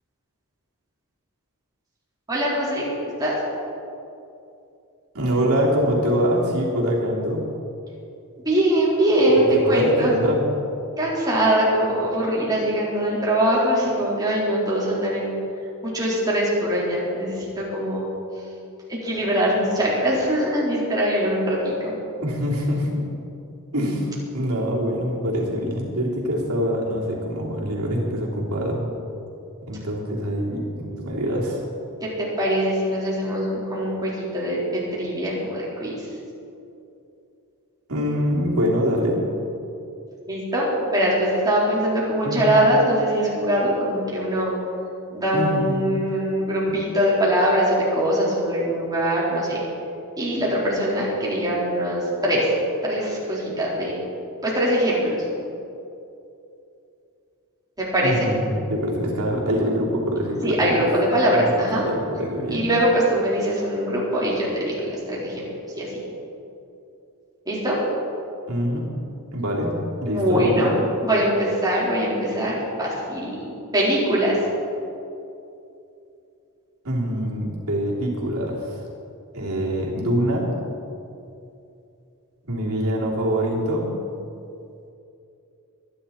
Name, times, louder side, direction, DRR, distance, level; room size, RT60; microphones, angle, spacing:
voice 1, 2.3-2.8 3.2-3.4 8.4-10.2 11.0-15.3 15.8-18.1 18.9-21.9 32.0-35.9 40.3-44.5 45.1-49.6 50.2-52.5 52.8-53.9 54.4-55.2 57.8-58.3 60.4-61.9 62.5-65.4 65.8-66.0 67.5-67.8 70.1-74.4, equal, 15° right, -6 dB, 4.2 m, -22 dB
voice 2, 5.1-7.5 9.5-10.5 22.2-23.0 23.7-28.9 29.6-31.6 37.9-39.2 42.2-42.6 45.3-45.8 46.7-46.8 58.0-60.9 61.3-62.7 68.5-68.9 69.3-69.7 70.0-70.8 76.8-78.8 79.3-80.5 82.4-83.9, equal, 70° right, -3 dB, 3.4 m, -24 dB
23.0 x 10.5 x 4.4 m, 2.7 s
head